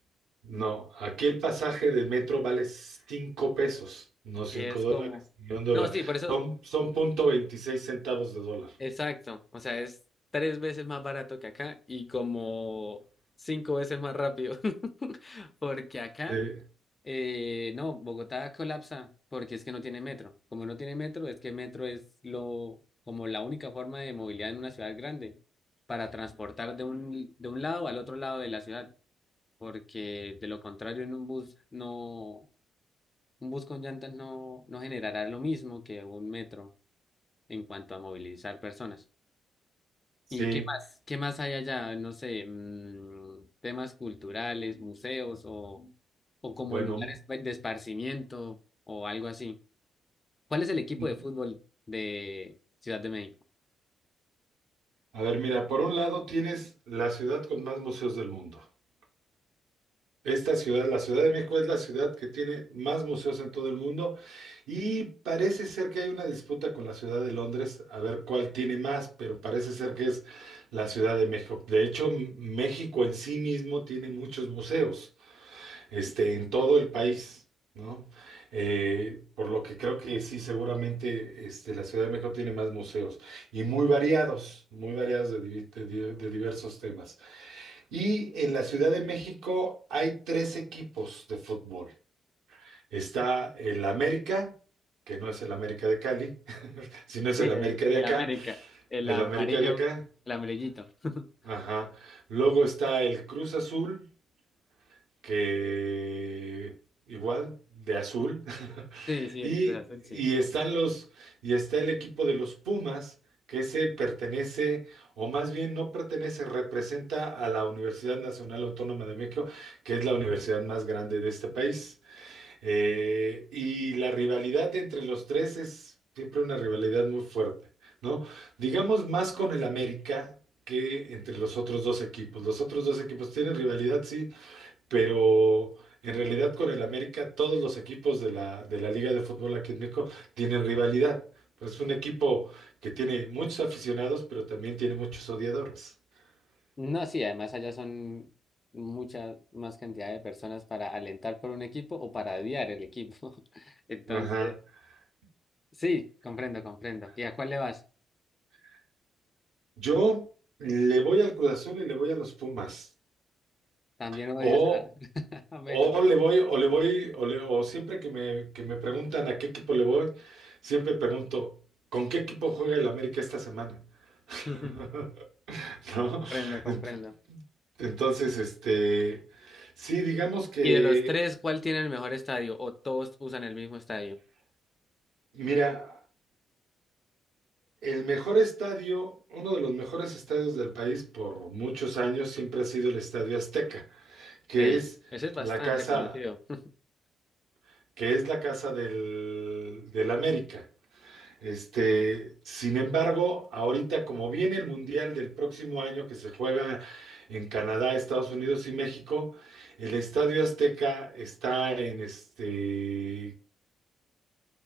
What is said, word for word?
No, aquí el pasaje de metro vale cinco pesos, no Y cinco es como... dólares, ni un No, dólar. sí, por eso... Son, son punto veintiséis centavos de dólar. Exacto. O sea, es tres veces más barato que acá y como cinco veces más rápido. Porque Sí, acá, eh, no, Bogotá colapsa porque es que no tiene metro. Como no tiene metro, es que metro es lo, como la única forma de movilidad en una ciudad grande para transportar de un, de un lado al otro lado de la ciudad. Porque de lo contrario en un bus no, un bus con llantas no, no generará lo mismo que un metro en cuanto a movilizar personas. ¿Y qué sí. más? ¿Qué más hay allá? No sé, mm, temas culturales, museos o, o como Bueno, lugares de esparcimiento o algo así. ¿Cuál es el equipo de fútbol de Ciudad de México? a ver, mira, por un lado tienes la ciudad con más museos del mundo. Esta ciudad, la Ciudad de México, es la ciudad que tiene más museos en todo el mundo y parece ser que hay una disputa con la Ciudad de Londres a ver cuál tiene más, pero parece ser que es la Ciudad de México. De hecho, M- México en sí mismo tiene muchos museos, este, en todo el país, ¿no? Eh, por lo que creo que sí, seguramente este, la Ciudad de México tiene más museos y muy variados, muy variados de, divi- de di- de diversos temas. Y en la Ciudad de México hay tres equipos de fútbol. Está el América, que no es el América de Cali, sino es el El, América de el acá, América, el el América de amarillo, acá. el amarillito. Ajá. Luego está el Cruz Azul, que igual, de azul. Sí, sí, el Cruz Y, Azul, sí. y están los, y está el equipo de los Pumas, que ese pertenece, o más bien no pertenece, representa a la Universidad Nacional Autónoma de México, que es la universidad más grande de este país. Eh, y la rivalidad entre los tres es siempre una rivalidad muy fuerte, ¿no? Digamos más con el América que entre los otros dos equipos. Los otros dos equipos tienen rivalidad, sí, pero en realidad con el América todos los equipos de la, de la Liga de Fútbol aquí en México tienen rivalidad. Pues es un equipo que tiene muchos aficionados, pero también tiene muchos odiadores. No, sí, además allá son mucha más cantidad de personas para alentar por un equipo o para odiar el equipo. Entonces, Ajá. sí, comprendo, comprendo. ¿Y a cuál le vas? Yo le voy al Cruz Azul y le voy a los Pumas. También odias a O, o América. le voy, o le voy, o, le- o siempre que me, que me preguntan a qué equipo le voy, siempre pregunto, ¿con qué equipo juega el América esta semana? ¿No? Comprendo, comprendo. Entonces, este, sí, digamos Y de los que, tres, ¿cuál tiene el mejor estadio? ¿O todos usan el mismo estadio? mira, el mejor estadio, uno de los mejores estadios del país por muchos años siempre ha sido el Estadio Azteca, que Sí, es ese es la bastante casa, conocido. que es la casa del, del América. Este, sin embargo, ahorita como viene el Mundial del próximo año que se juega en Canadá, Estados Unidos y México, el Estadio Azteca está en este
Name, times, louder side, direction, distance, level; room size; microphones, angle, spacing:
voice 1, 0.4-5.1 5.4-8.7 16.3-16.6 40.4-40.7 46.7-47.1 55.1-58.6 60.2-77.4 77.8-91.9 92.6-94.5 95.1-98.5 99.0-100.0 101.5-104.0 105.2-106.7 107.1-109.8 110.1-113.1 113.5-130.3 130.7-141.2 141.6-145.9 154.1-154.5 158.7-158.8 159.8-160.2 160.6-162.9 164.1-164.8 165.7-171.5 171.9-173.8 174.3-175.1 175.5-177.0 177.3-177.4 177.8-181.1 185.3-186.0 187.8-194.9 195.4-196.2 198.0-200.6 200.9-213.3, right 3 dB, 70° right, 0.8 m, -30 dB
voice 2, 4.5-5.2 5.7-6.4 8.8-9.9 10.3-13.0 13.4-16.4 17.0-22.8 23.1-25.4 25.9-28.9 29.6-32.5 33.4-36.7 37.5-39.0 40.3-40.8 41.1-45.9 46.4-48.6 48.9-49.6 50.5-51.6 51.9-52.5 52.8-53.3 97.4-98.5 98.9-99.8 100.3-101.3 109.1-110.2 146.8-148.3 148.7-154.5 155.8-157.8 164.0-164.8 165.2-165.8 174.5-174.8 176.3-177.1 180.6-184.2 194.6-194.8 195.1-196.6, left 3 dB, 30° left, 0.5 m, -35 dB
3.5 x 2.1 x 2.4 m
hypercardioid pair, 45°, 0 cm